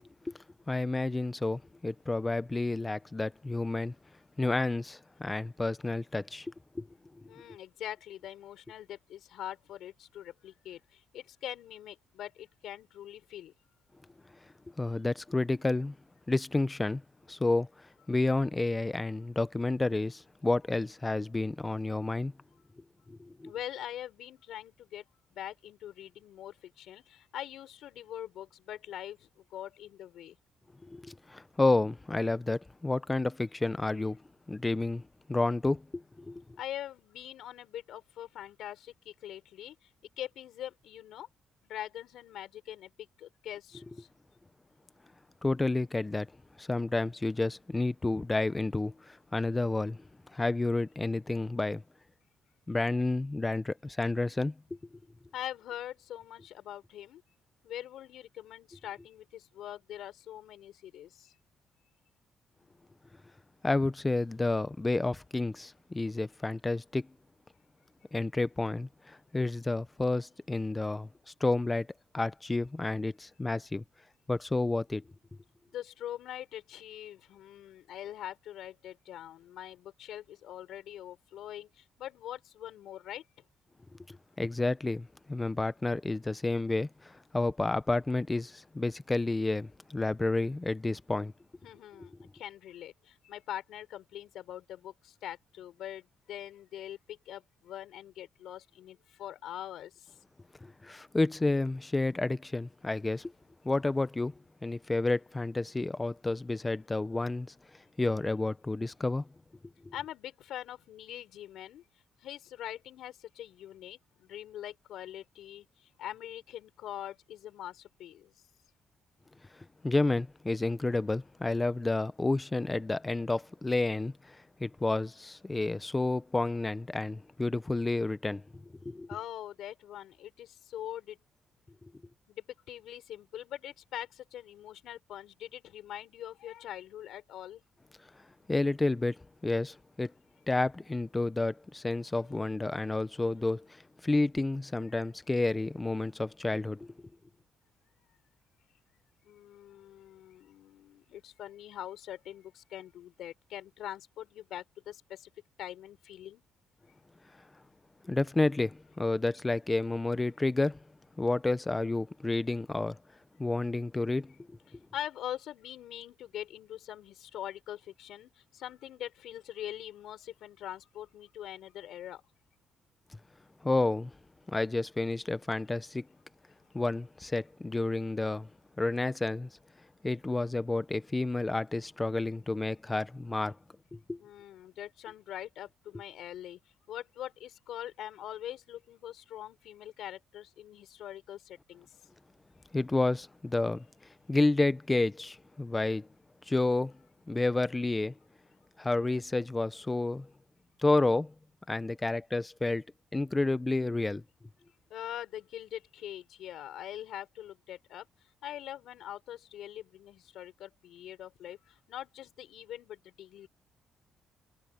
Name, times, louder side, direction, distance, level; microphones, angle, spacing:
voice 1, 0.7-3.9 4.4-6.9 7.2-7.3 14.8-16.0 16.3-17.0 17.3-22.3 23.1-23.5 30.8-34.2 34.5-35.0 35.3-36.4 45.4-46.3 46.6-50.0 50.3-51.8 52.7-54.5 63.6-67.1 68.1-71.1 71.4-71.9 72.1-73.8 74.3-75.0 84.1-91.3 92.0-92.1 100.6-103.3 103.6-107.5 108.0-109.3 109.8-109.9 119.8-129.1 131.8-131.9 138.5-140.1 140.5-146.9 158.0-160.8 161.2-163.0 163.4-164.6 173.6-174.1 174.5-176.1 176.7-178.5 178.8-179.5 180.0-183.6 183.9-184.2 192.7-193.9 194.3-196.1 196.5-196.9 197.3-198.1 198.8-200.3 200.8-201.3 201.7-202.8 203.1-204.2, left 2 dB, 20° left, 1.0 m, -30 dB
voice 2, 7.3-13.5 23.4-25.0 25.3-30.4 36.6-39.9 40.2-41.3 41.6-44.1 55.3-57.2 57.6-61.4 75.7-83.2 91.6-100.2 109.9-111.8 112.2-118.3 129.1-131.2 132.3-137.6 142.3-142.5 149.2-155.3 155.6-156.4 164.7-172.2 184.2-186.6 186.9-191.9 204.9-213.5, left 12 dB, 80° left, 5.4 m, -43 dB
cardioid pair, 90°, 0 cm